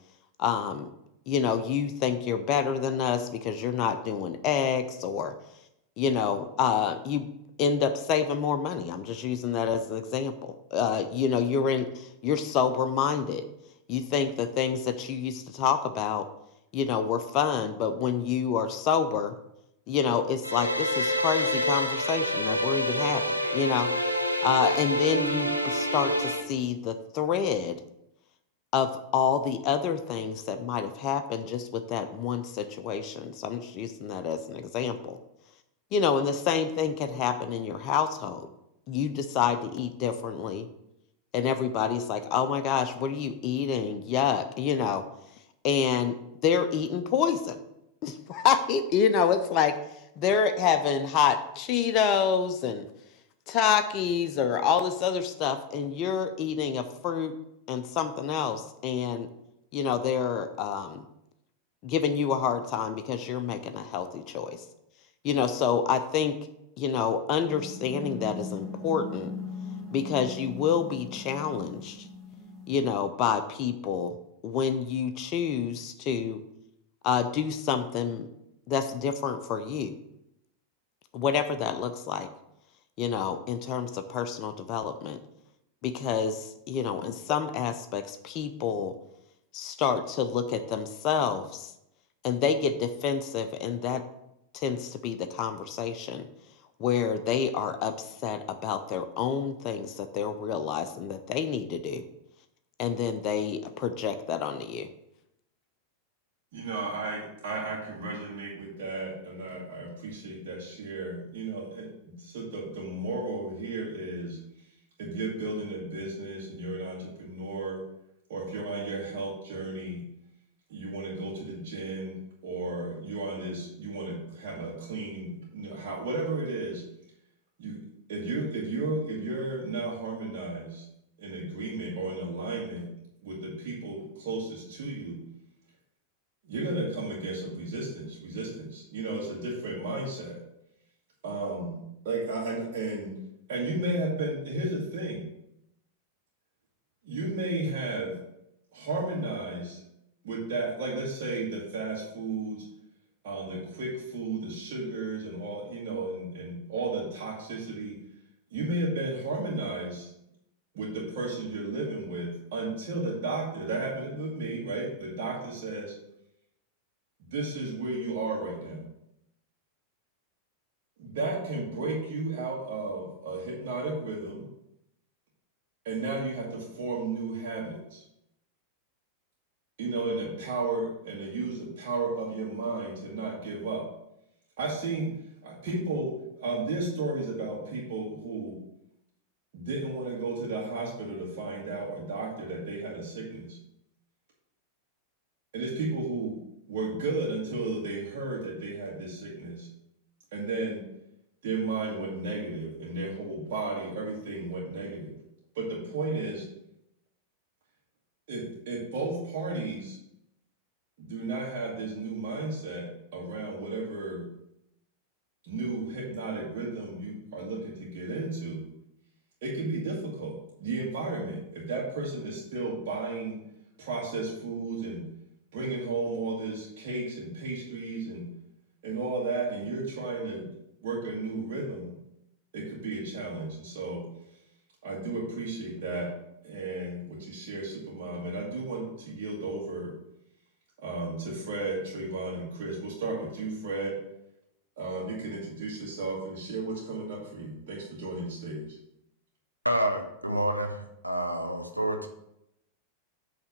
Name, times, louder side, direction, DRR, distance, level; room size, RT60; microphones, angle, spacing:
voice 1, 0.4-0.9 1.3-5.3 6.0-7.3 7.6-13.5 13.9-16.3 16.7-19.4 19.9-23.9 24.4-27.8 28.7-35.2 35.9-38.5 38.9-40.7 41.3-45.0 45.6-46.2 46.4-47.6 48.0-49.8 50.2-52.9 53.5-57.3 57.7-59.3 59.7-61.0 61.8-64.6 65.2-66.4 66.8-69.3 69.9-72.1 72.7-74.1 74.4-76.4 77.0-78.3 78.7-79.9 81.1-82.3 83.0-85.2 85.8-88.9 89.5-91.7 92.2-94.0 94.5-96.3 96.8-102.1 102.8-104.9, left 7 dB, 40° left, 10 dB, 0.5 m, -28 dB
sound 1, 20.4-26.4, equal, 90° left, 0.7 m, -27 dB
sound 2, 67.4-73.1, left 4 dB, 15° right, 1.0 m, -39 dB
voice 2, 106.5-111.9 112.2-114.7 115.0-117.8 118.3-120.0 120.7-122.1 122.4-126.8 127.6-127.8 128.1-130.8 131.2-132.9 133.2-135.2 136.4-140.4 141.2-141.8 142.0-143.2 143.5-145.3 147.0-148.1 148.7-149.8 150.2-152.6 153.2-158.0 158.5-160.1 160.7-165.9 167.2-168.9 171.0-174.5 175.8-178.0 179.8-183.9 184.6-185.1 185.4-188.6 189.5-193.6 195.5-196.4 196.7-199.7 200.3-200.8 201.4-205.1 205.5-206.4 208.3-210.0 211.0-214.3 215.4-218.6 219.4-223.4 223.8-225.0 225.5-228.3 228.8-230.5 230.8-231.9 232.5-234.0 234.8-236.1 236.4-239.9 240.8-244.0 244.8-248.8, right 2 dB, 50° right, -7 dB, 1.8 m, -33 dB
voice 3, 249.6-252.1, right 1 dB, 90° right, 4 dB, 0.8 m, -28 dB
8.2 x 3.3 x 6.5 m, 0.82 s
figure-of-eight pair, 90°, 0 cm